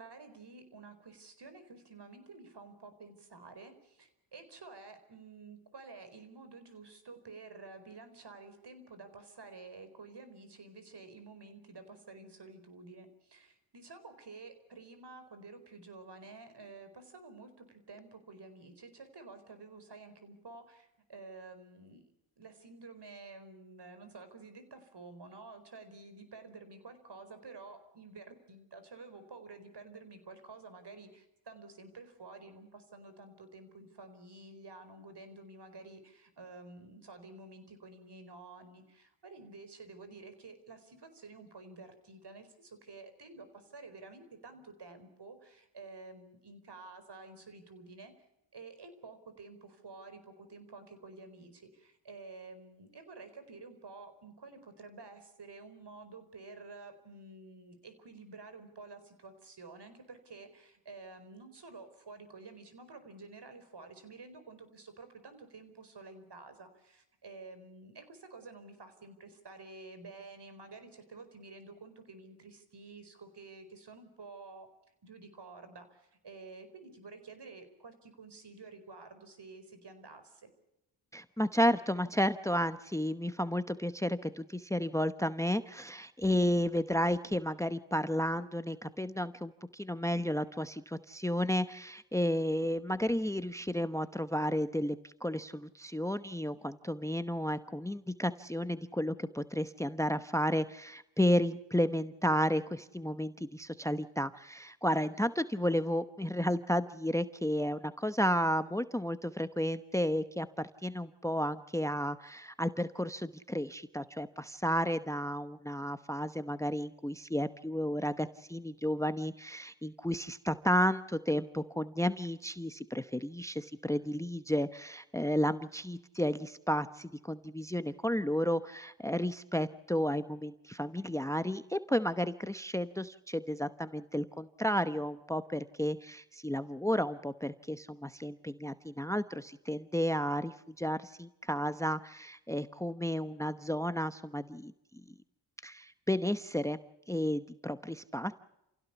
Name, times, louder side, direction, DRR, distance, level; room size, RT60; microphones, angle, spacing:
voice 1, 0.0-22.1 22.4-48.2 48.5-74.7 75.0-80.5, right 3 dB, 55° right, 10 dB, 4.7 m, -51 dB
voice 2, 81.1-144.7 145.6-146.8 147.1-148.3, equal, 5° left, 12 dB, 1.0 m, -32 dB
28.0 x 16.5 x 7.1 m, 0.87 s
cardioid pair, 55°, 47 cm